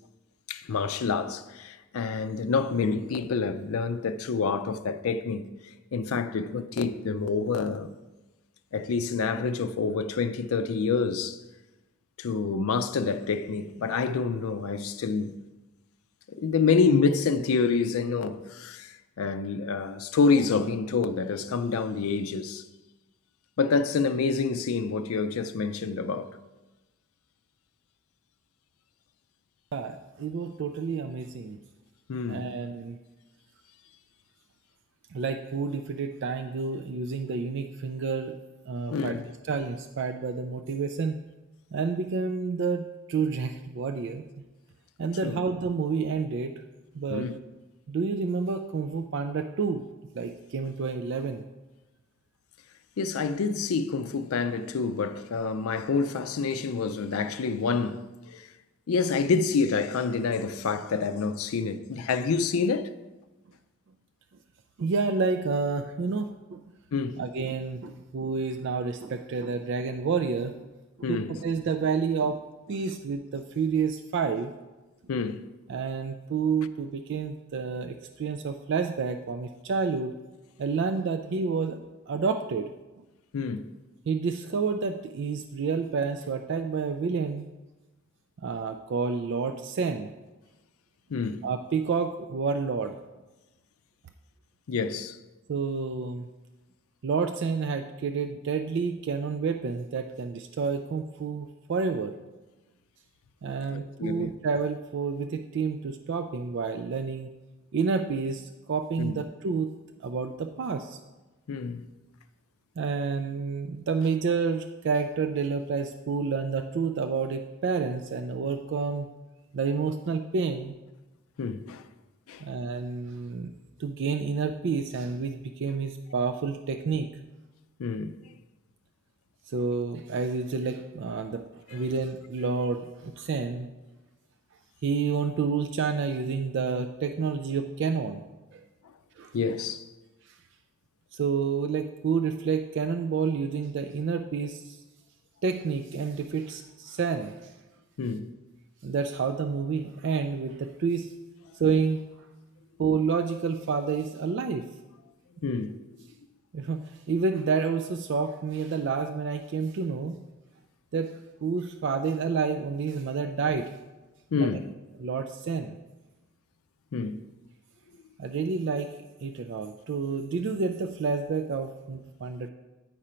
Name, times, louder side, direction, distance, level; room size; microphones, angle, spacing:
voice 1, 0.5-5.5 5.9-7.9 8.7-11.4 12.2-15.3 16.3-22.6 23.6-26.3 32.1-32.5 38.9-39.2 45.2-45.4 47.1-47.4 53.0-58.5 58.9-62.9 66.9-67.2 71.0-71.4 75.1-75.5 83.3-83.7 91.1-91.4 94.7-95.2 103.7-104.3 109.0-109.2 111.5-111.9 121.4-121.9 122.3-122.4 127.8-128.2 139.3-139.8 148.0-148.3 155.4-155.8 164.3-164.7 166.9-167.2, left 5 dB, 90° left, 0.4 m, -27 dB
voice 2, 29.7-31.6 32.3-33.0 35.1-38.3 38.7-39.2 39.5-41.2 41.7-44.2 45.0-46.6 46.9-47.3 47.9-49.8 50.1-51.4 64.8-66.6 67.2-70.5 71.0-72.4 72.7-74.5 75.7-80.1 80.6-82.7 84.1-87.5 88.4-90.1 91.4-93.0 95.5-96.3 97.0-102.1 103.4-107.3 107.7-109.7 110.0-111.0 112.8-119.1 119.5-120.8 122.4-123.5 123.8-127.1 129.5-131.4 131.7-133.7 134.8-138.2 138.5-138.6 139.2-139.4 141.1-144.8 145.4-147.5 148.8-151.1 151.5-152.0 152.8-154.7 156.5-160.2 160.9-161.1 161.4-163.8 164.3-164.5 165.0-165.8 168.2-168.9 169.2-172.5, right 5 dB, 55° right, 0.3 m, -29 dB
9.4 x 4.3 x 5.0 m
head